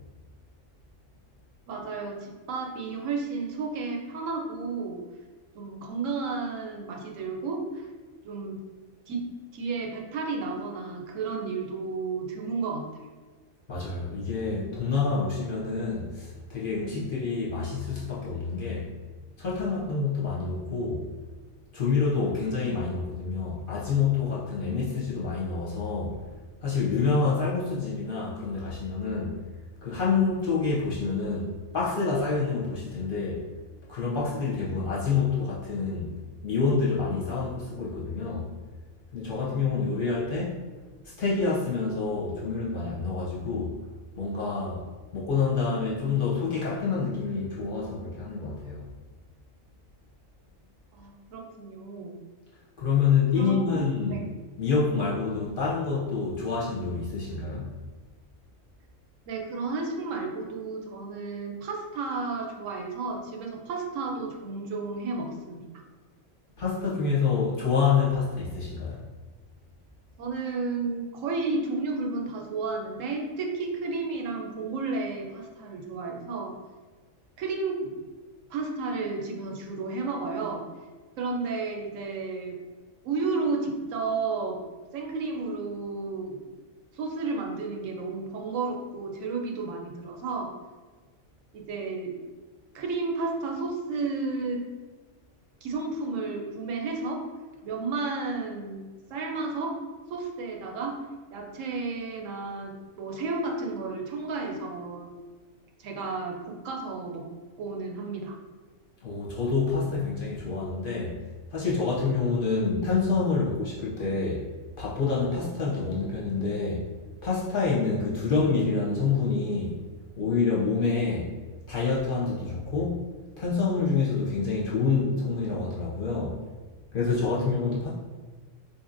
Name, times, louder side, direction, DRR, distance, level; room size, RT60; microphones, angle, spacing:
voice 1, 1.7-5.0 5.5-7.9 8.2-8.6 9.1-9.3 9.5-13.1 50.9-52.1 53.3-54.3 59.3-65.7 70.2-76.6 77.4-78.0 78.5-80.6 81.2-82.6 83.0-84.6 84.9-86.4 86.9-90.5 91.5-92.2 92.7-94.7 95.6-97.3 97.6-99.8 100.1-101.0 101.3-105.1 105.8-107.3 107.6-108.4, right 3 dB, 75° right, 1 dB, 0.9 m, -32 dB
voice 2, 13.7-18.9 19.4-21.1 21.7-26.2 26.6-29.5 29.8-33.5 33.9-36.1 36.4-38.5 39.1-40.6 41.0-43.8 44.2-44.8 45.1-48.9 52.8-54.2 54.6-57.7 66.6-69.0 109.0-111.2 111.5-114.5 114.8-116.9 117.2-119.8 120.2-121.3 121.7-123.0 123.4-126.4 126.9-127.9, left 4 dB, 50° left, -6 dB, 0.7 m, -27 dB
4.1 x 2.7 x 2.5 m, 1.3 s
omnidirectional pair, 1.4 m